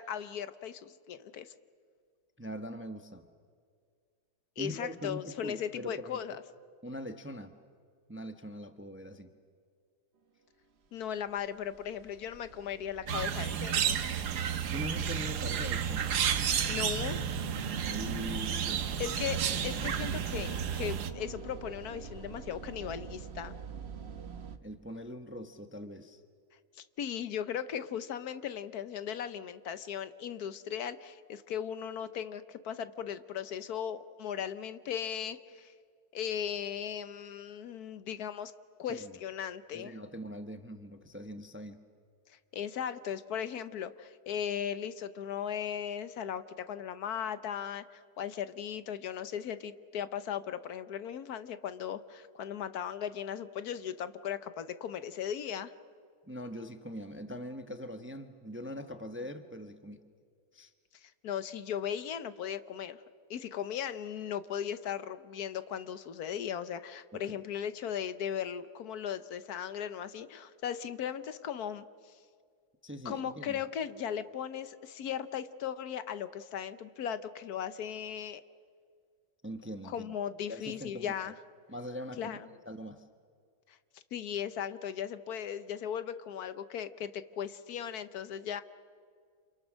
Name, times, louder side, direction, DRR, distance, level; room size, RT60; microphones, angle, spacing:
voice 1, 0.0-1.5 4.6-6.4 10.9-14.0 16.7-17.2 19.0-23.6 26.7-35.7 36.1-38.5 38.8-39.9 42.3-55.7 61.0-63.0 63.3-72.2 73.0-78.4 79.8-81.3 82.2-82.5 83.7-88.6, left 8 dB, 70° left, 12 dB, 1.3 m, -37 dB
voice 2, 2.4-3.3 4.6-6.2 6.8-7.5 8.1-9.3 14.7-16.1 17.8-18.9 24.6-26.2 38.9-39.1 39.7-41.8 56.2-60.0 60.5-60.7 67.1-67.4 72.8-73.6 79.4-80.1 80.5-81.2 81.7-82.4 82.6-83.0, equal, 10° right, 8 dB, 0.8 m, -42 dB
sound 1, 11.4-24.6, right 6 dB, 45° right, 1.2 m, -44 dB
sound 2, 13.1-21.1, right 8 dB, 80° right, 1.6 m, -32 dB
29.0 x 28.5 x 6.3 m, 2.1 s
omnidirectional pair, 1.7 m